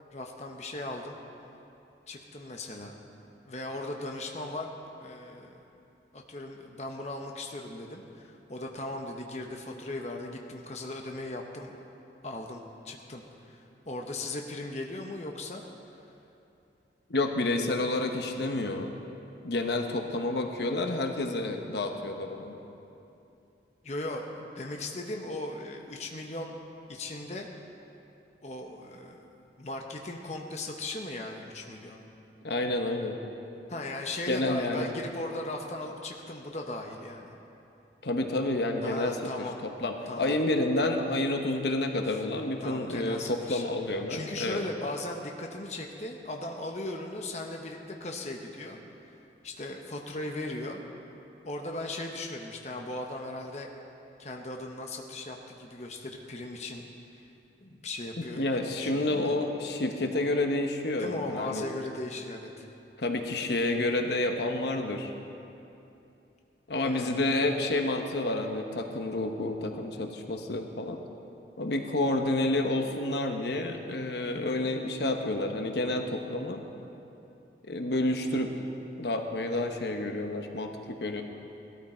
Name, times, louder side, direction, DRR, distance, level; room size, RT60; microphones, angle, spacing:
voice 1, 0.1-1.2 2.1-3.0 3.5-4.7 5.0-5.6 6.1-11.7 12.2-15.6 23.8-26.6 26.9-27.5 28.4-29.3 29.6-32.0 33.7-37.4 38.8-39.6 40.1-40.3 42.1-42.2 42.6-43.6 44.1-48.8 49.4-50.8 51.4-53.7 54.2-56.9 57.2-57.3 57.6-59.4 61.0-62.7 66.8-67.3, left 2 dB, 40° left, 2 dB, 0.9 m, -38 dB
voice 2, 17.1-18.9 19.4-22.5 32.4-33.2 34.3-34.9 38.0-39.2 39.6-44.6 58.2-61.7 63.0-65.1 66.7-71.0 71.6-76.6 77.7-78.6 79.0-81.2, left 2 dB, 75° left, 4 dB, 1.0 m, -29 dB
17.5 x 13.0 x 4.4 m, 2.8 s
head